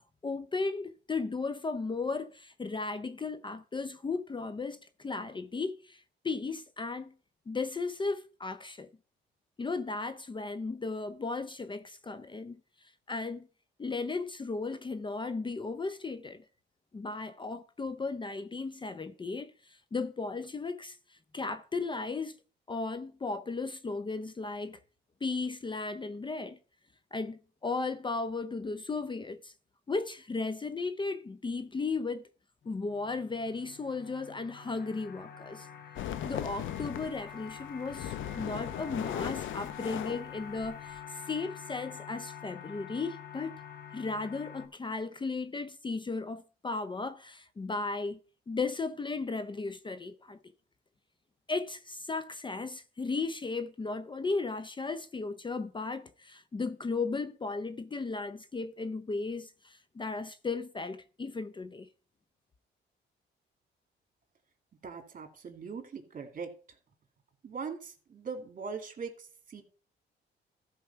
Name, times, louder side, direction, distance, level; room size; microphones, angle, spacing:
voice 1, 0.2-7.1 7.5-8.9 9.6-13.5 13.8-16.4 16.9-22.4 22.7-24.8 25.2-26.6 27.1-29.5 29.9-32.3 32.6-35.7 36.0-43.5 43.9-48.2 48.5-50.4 51.5-61.9, left 3 dB, 25° left, 0.6 m, -35 dB
sound 1, 32.6-44.7, left 8 dB, 55° left, 1.4 m, -46 dB
sound 2, 36.0-37.2 37.6-41.0, left 10 dB, 80° left, 0.8 m, -37 dB
voice 2, 64.8-66.8 67.4-69.6, right 5 dB, 45° right, 2.4 m, -41 dB
14.0 x 4.8 x 5.7 m
cardioid pair, 90°, 20 cm